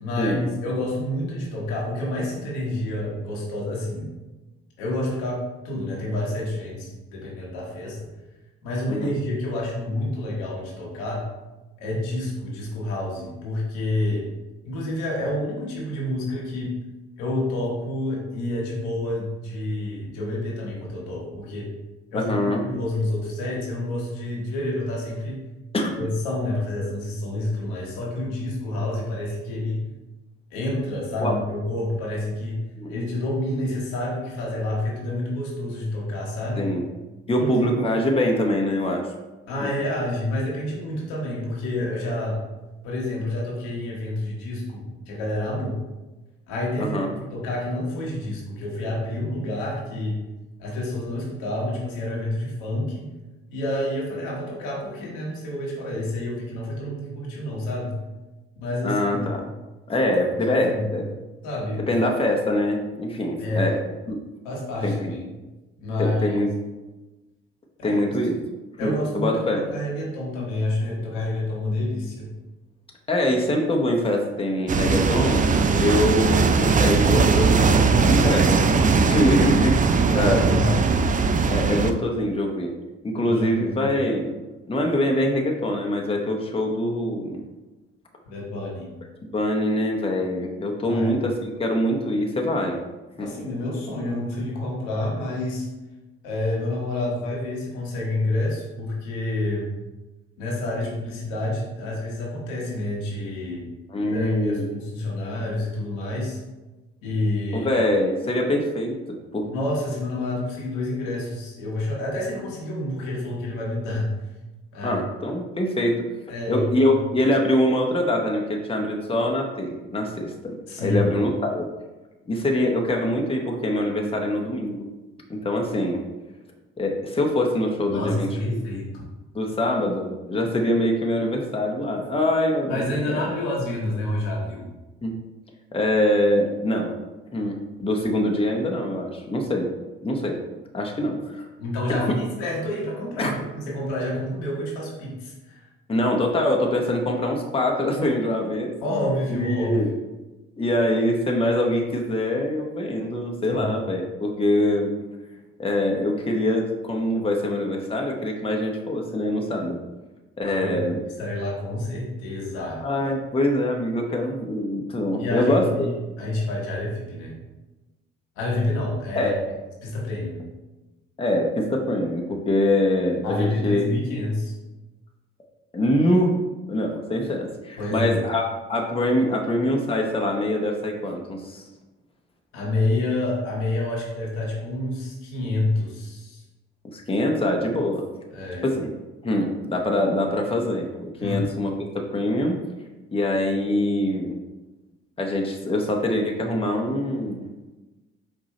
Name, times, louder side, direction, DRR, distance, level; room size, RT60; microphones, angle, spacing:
voice 1, 0.0-4.1 4.8-8.0 8.6-11.2 11.8-14.3 14.6-16.8 17.2-21.7 22.1-25.4 26.0-29.8 30.5-36.7 37.3-37.7 39.5-42.4 42.8-45.8 46.5-50.2 50.6-53.0 53.5-58.0 58.6-59.3 60.3-60.9 61.4-61.9 63.4-63.7 64.4-65.3 65.8-66.4 67.8-68.0 68.8-72.3 80.1-80.8 83.2-83.9 88.3-88.9 90.9-91.2 93.2-95.7 96.2-99.7 100.4-103.7 104.0-106.4 107.0-107.7 109.4-114.1 114.7-115.0 116.3-117.0 120.7-121.1 127.9-129.1 132.7-134.7 141.6-145.7 148.8-149.8 153.5-153.7 160.4-162.8 165.2-167.3 168.4-169.3 169.8-170.4 173.2-174.6 177.8-178.2 182.5-186.4 188.3-188.7 191.2-191.4, left 1 dB, 80° left, -3 dB, 1.1 m, -28 dB
voice 2, 22.1-22.6 25.7-25.9 31.2-31.4 32.8-32.9 36.6-36.8 37.3-39.0 39.6-39.7 46.8-47.1 58.8-59.4 59.9-61.1 61.9-63.8 64.1-64.2 64.8-65.1 66.0-66.5 67.8-68.4 68.8-69.6 73.1-75.5 75.7-80.7 81.5-82.7 83.0-84.3 84.7-87.4 89.2-92.8 93.2-93.3 103.9-104.7 107.5-109.5 114.8-116.0 116.5-121.7 122.3-124.8 125.3-126.0 126.8-128.6 129.3-133.2 135.0-135.1 135.7-137.0 137.3-139.7 140.0-140.4 140.7-141.5 142.0-142.1 143.2-143.3 145.9-149.1 149.4-149.9 150.6-154.9 155.6-159.8 160.4-161.0 162.8-165.9 169.1-169.4 171.2-173.9 175.7-176.3 176.7-181.6 186.9-188.0 188.6-188.9 189.2-192.6 193.1-194.4 195.2-197.5, left 1 dB, 15° left, 1 dB, 0.8 m, -24 dB
sound 1, 74.7-81.9, right 4 dB, 25° right, 0.4 m, -19 dB
4.8 x 2.6 x 4.1 m, 1.1 s
hypercardioid pair, 45°, 32 cm